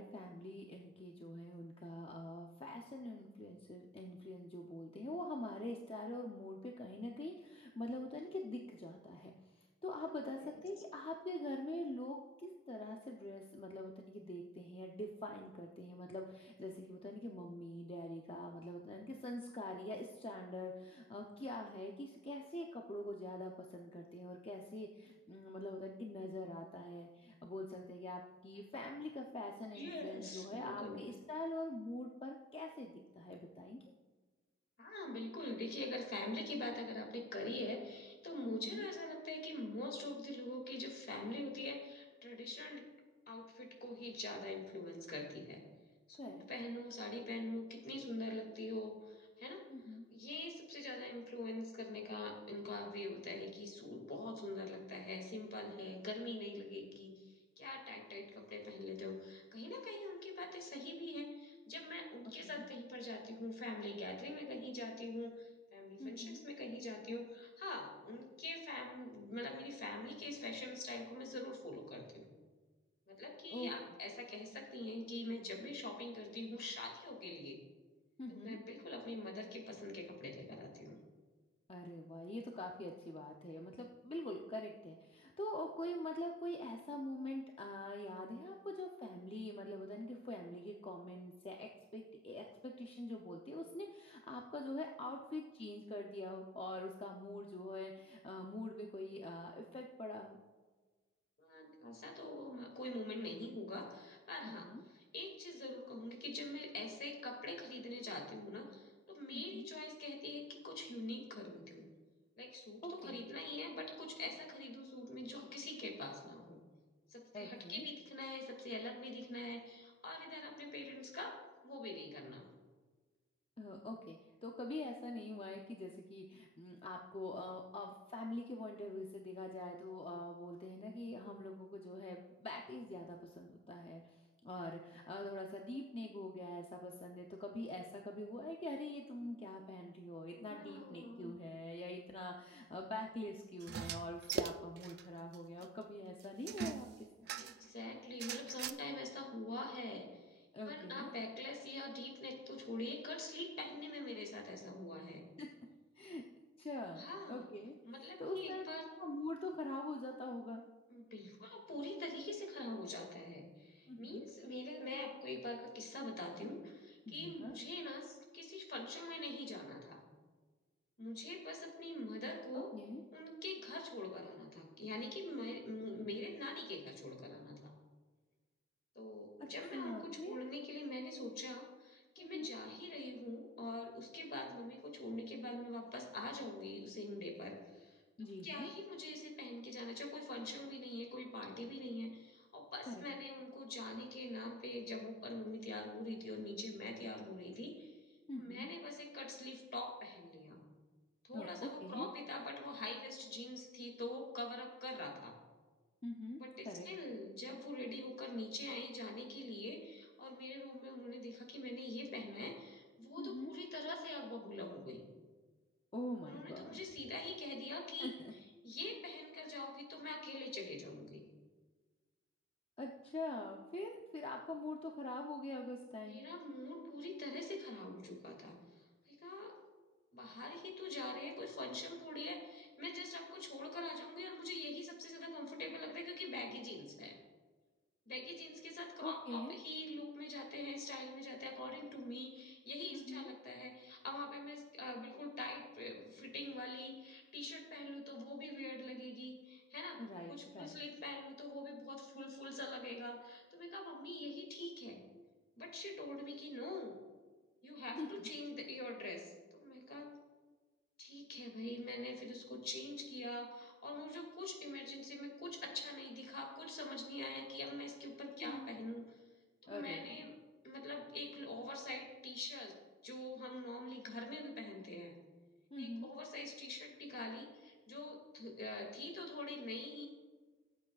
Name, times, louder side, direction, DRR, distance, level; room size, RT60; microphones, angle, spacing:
voice 1, 0.0-33.8 38.5-38.9 46.2-46.4 49.7-50.1 62.4-62.6 66.0-66.4 73.5-73.7 78.2-78.6 81.7-100.4 104.4-104.8 109.3-109.7 112.8-113.2 117.3-117.9 123.6-146.9 147.2-147.3 150.5-151.1 155.4-155.5 155.9-156.2 156.6-158.7 159.0-160.6 163.9-164.2 167.1-167.5 172.7-173.0 179.7-180.5 182.2-182.5 188.2-188.7 192.9-193.0 198.3-198.7 201.3-202.1 206.0-206.9 213.2-213.6 215.9-216.8 218.0-218.3 222.8-226.2 239.0-239.5 242.9-243.3 250.0-250.8 257.9-258.3 268.4-268.7 269.7-270.2 275.7-276.1, left 1 dB, 30° left, 2 dB, 0.6 m, -45 dB
voice 2, 29.7-31.0 34.8-42.9 43.3-45.6 46.1-72.3 73.1-77.6 78.3-81.0 101.4-111.9 112.4-116.6 117.1-121.4 121.6-122.4 140.4-141.3 147.4-155.2 156.9-157.5 157.8-158.9 160.9-170.0 171.0-172.7 173.1-177.7 179.0-198.0 198.4-200.6 201.2-205.3 206.4-215.1 216.2-218.1 218.6-221.2 226.0-228.6 229.1-229.5 230.1-237.1 238.1-250.0 250.3-255.0 255.6-257.0 257.6-260.1 261.0-269.2 269.6-270.4 270.6-272.8 273.0-275.1 275.8-280.1, left 2 dB, 55° left, 2 dB, 2.2 m, -45 dB
sound 1, 143.6-145.0 145.3-145.4 145.6-145.7 146.5-147.7 148.2-148.7, right 6 dB, 55° right, 0.4 m, -41 dB
17.0 x 8.2 x 2.4 m, 1.3 s
head